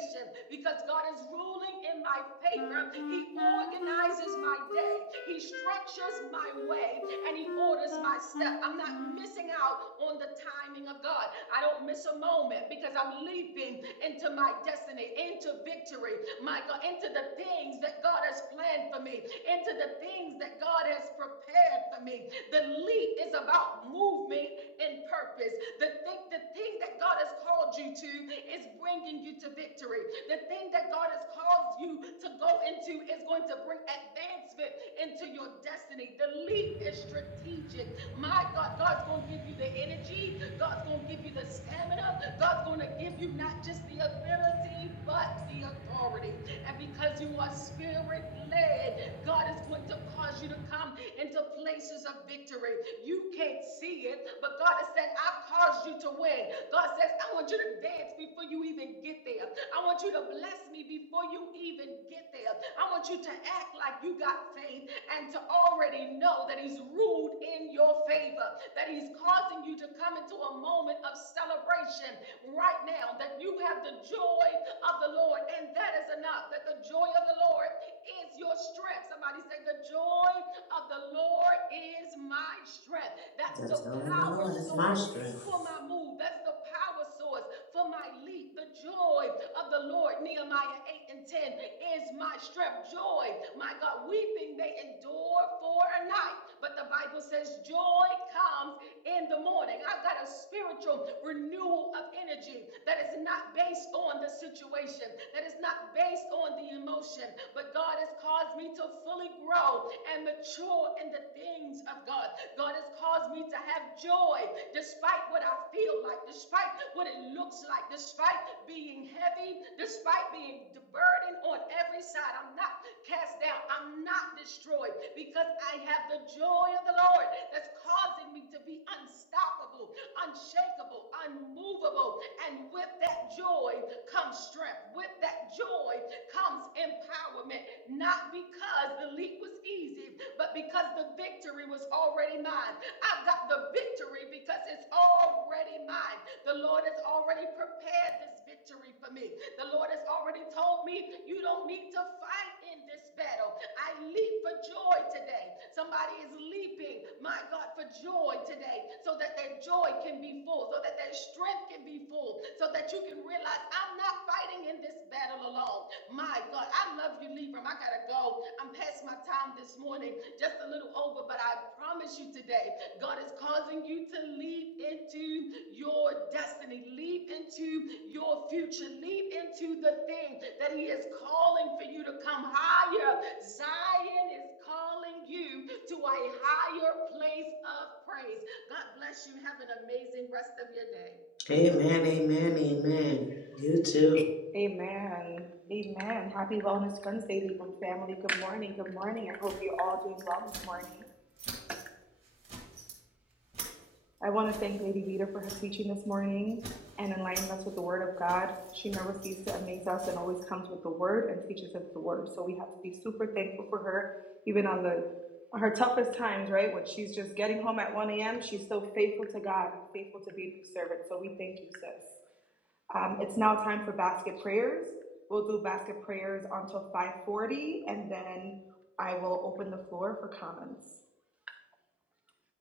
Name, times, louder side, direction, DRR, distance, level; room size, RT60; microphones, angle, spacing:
voice 1, 0.0-80.4 80.7-85.0 85.4-120.6 120.9-148.3 148.7-155.5 155.8-191.1, right 3 dB, 70° right, 8 dB, 0.7 m, -33 dB
Wind instrument woodwind instrument, 2.5-9.4, left 4 dB, 65° left, 0.4 m, -39 dB
sound 1, 36.5-50.7, right 1 dB, 55° right, 1.0 m, -46 dB
voice 2, 83.6-85.5 191.5-193.3 193.5-194.2, left 1 dB, 85° left, 3 dB, 1.1 m, -28 dB
voice 3, 194.5-200.9 201.7-201.8 204.2-206.6 207.0-214.1 214.5-215.1 215.5-221.5 221.8-222.0 222.9-224.9 225.3-228.5 229.0-230.8, right 1 dB, 10° right, 5 dB, 0.6 m, -34 dB
sound 2, 199.4-201.1 201.4-201.9 202.2-203.0 203.3-205.8 206.1-206.2 206.5-210.4, right 4 dB, 35° right, 1.7 m, -46 dB
10.0 x 4.6 x 3.5 m, 1.0 s
head